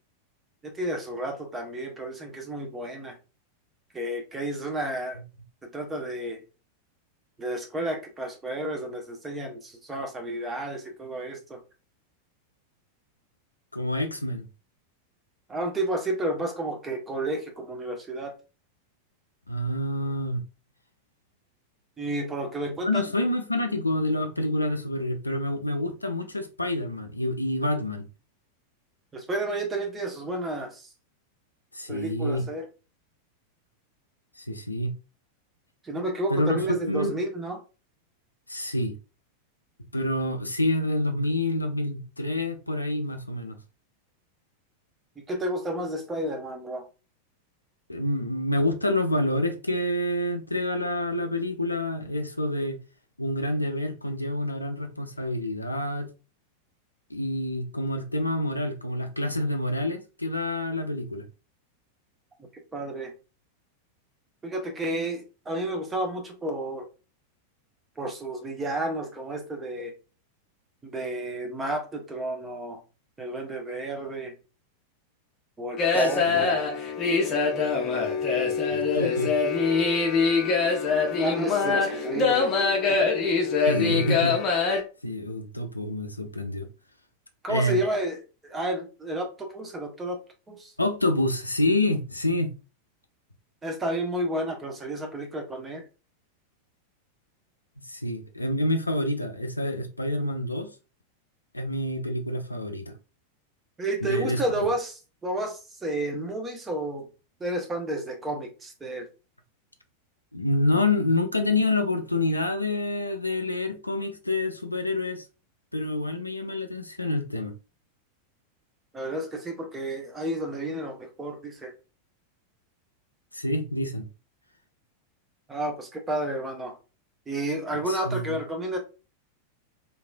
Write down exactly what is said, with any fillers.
Ya tiene su rato también, pero dicen que es muy buena. Que, que es una, se trata de, de la escuela que para superhéroes donde se enseñan sus nuevas habilidades y todo esto. Como X-Men. Ah, un tipo así, pero más como que colegio, como universidad. Ah. Y por lo que me Bueno, cuentan, soy muy fanático de las películas de superhéroes, pero me, me gusta mucho Spider-Man y, y Batman. Spider-Man ya también tiene sus buenas películas, Sí, ¿eh? sí, sí. Si no me equivoco, Pero los también es del dos superhéroes, mil, ¿no? sí. Pero sí es del dos mil, dos mil tres, por ahí más o menos. ¿Y qué te gusta más de Spider-Man, bro? Mm, Me gustan los valores que entrega la, la película, eso de un gran deber conlleva una gran responsabilidad y como el tema moral, como las clases de morales que da la película. Oh, qué padre. Fíjate que a mí me gustaba mucho por, por sus villanos, como este de, de Maptron o el Duende Verde o el Topo. Kasa risatama tasara sani riga Ah, no sé si sadima los increíbles. damagari sadika. Sí, un topo me sorprendió. ¿Cómo se llama? Eh, el- Ah, el, el Octopus, el Doctor Octopus. Octopus, sí, sí. Está bien muy buena, pero salió esa película con él. Sí, es mi, es mi favorita. Esa es Spider-Man dos es mi película favorita. ¿Y te De, de gusta esos. nomás, nomás en movies o eres fan desde cómics de él? No, nunca he tenido la oportunidad de, de leer cómics de superhéroes, pero igual me llama la atención el tema. La verdad es que sí, porque ahí es donde viene lo mejor, dice. Sí, dicen. Ah, pues qué padre, hermano. ¿Y alguna otra que me Sí. recomiende?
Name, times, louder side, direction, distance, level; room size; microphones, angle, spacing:
voice 1, 0.6-3.2 3.9-5.2 5.6-6.4 7.4-11.6 15.5-18.3 22.0-23.0 29.1-30.9 31.9-32.6 35.8-37.6 45.2-46.9 62.7-63.1 64.4-66.9 68.0-69.9 70.8-72.8 73.2-74.3 75.6-76.6 81.2-82.5 82.9-83.1 87.4-90.2 90.5-90.7 93.6-95.8 103.8-107.1 107.4-109.1 118.9-121.7 125.5-126.8 127.3-128.8, right 1 dB, 15° right, 0.8 m, -31 dB
voice 2, 13.7-14.5 19.5-20.4 22.8-28.1 31.7-32.4 34.4-34.9 36.3-37.1 38.5-38.9 39.9-43.6 47.9-52.8 53.2-56.1 57.1-61.2 76.0-76.4 78.7-79.3 83.5-84.3 85.0-86.7 87.5-87.8 90.8-92.5 97.9-100.7 101.5-102.9 104.0-104.4 110.3-115.2 115.7-117.5 123.3-124.1 127.9-128.4, left 1 dB, 85° left, 0.4 m, -27 dB
sound 1, 75.8-84.8, left 4 dB, 30° left, 0.7 m, -24 dB
3.0 x 2.6 x 2.2 m
figure-of-eight pair, 90°, 0 cm